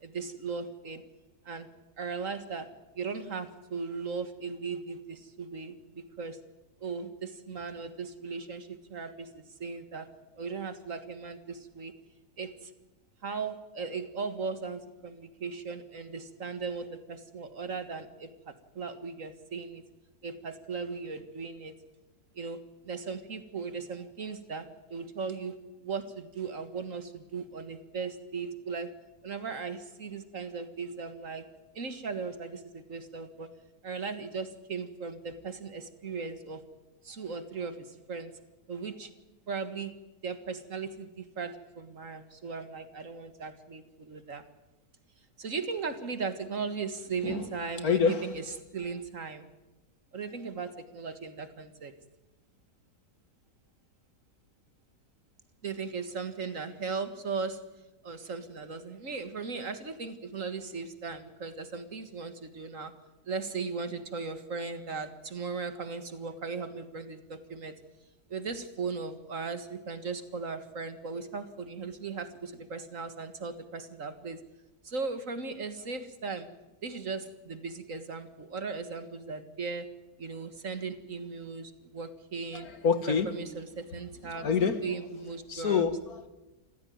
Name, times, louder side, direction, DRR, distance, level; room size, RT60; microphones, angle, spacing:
voice 1, 0.0-1.0 1.5-1.7 2.0-2.7 3.0-6.4 6.8-10.1 10.4-11.9 12.4-12.7 13.2-19.8 20.2-21.8 22.3-22.6 22.8-25.6 25.8-28.9 29.2-31.4 31.8-33.5 33.8-36.6 37.0-38.3 38.7-39.1 39.5-39.9 40.2-44.4 45.4-48.4 48.7-49.5 50.1-51.9 55.6-57.6 58.0-62.9 63.3-67.7 68.3-74.4 74.8-76.5 76.8-79.9 80.2-82.7 83.1-84.5 84.8-85.9, right 4 dB, 55° right, 10 dB, 2.0 m, -37 dB
voice 2, 47.8-48.4 82.5-83.4 84.3-84.9 85.5-86.3, left 6 dB, 65° left, 10 dB, 2.0 m, -27 dB
26.5 x 15.5 x 9.4 m, 1.1 s
omnidirectional pair, 1.7 m